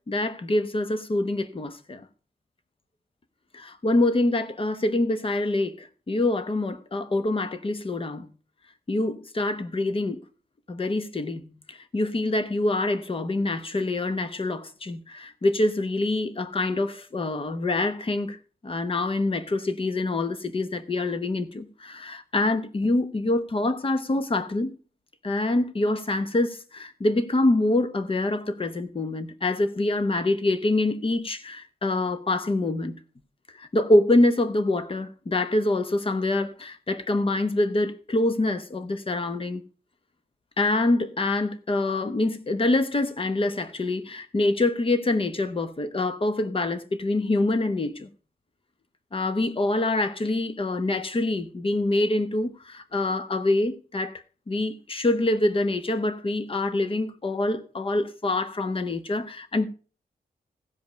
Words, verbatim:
that gives us a soothing atmosphere. One more thing, that uh, sitting beside a lake, you automo- uh, automatically slow down. You start breathing uh, very steady. You feel that you are absorbing natural air, natural oxygen, which is really a kind of uh, rare thing uh, now in metro cities, in all the cities that we are living into. And you, your thoughts are so subtle, and your senses, they become more aware of the present moment, as if we are meditating in each uh, passing moment. The openness of the water, that is also somewhere that combines with the closeness of the surrounding. And and uh, means the list is endless actually. Nature creates a nature perfect uh, perfect balance between human and nature. Uh, we all are actually uh, naturally being made into uh, a way that we should live with the nature, but we are living all all far from the nature. And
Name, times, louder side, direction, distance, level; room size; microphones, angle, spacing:
voice 1, 0.1-2.1 3.5-8.3 8.9-10.2 10.7-11.4 11.7-18.4 18.6-24.7 25.2-33.0 33.6-39.6 40.6-48.1 49.1-59.7, left 2 dB, 35° left, 0.9 m, -25 dB
15.5 x 5.2 x 5.2 m
wide cardioid pair, 130°, 17 cm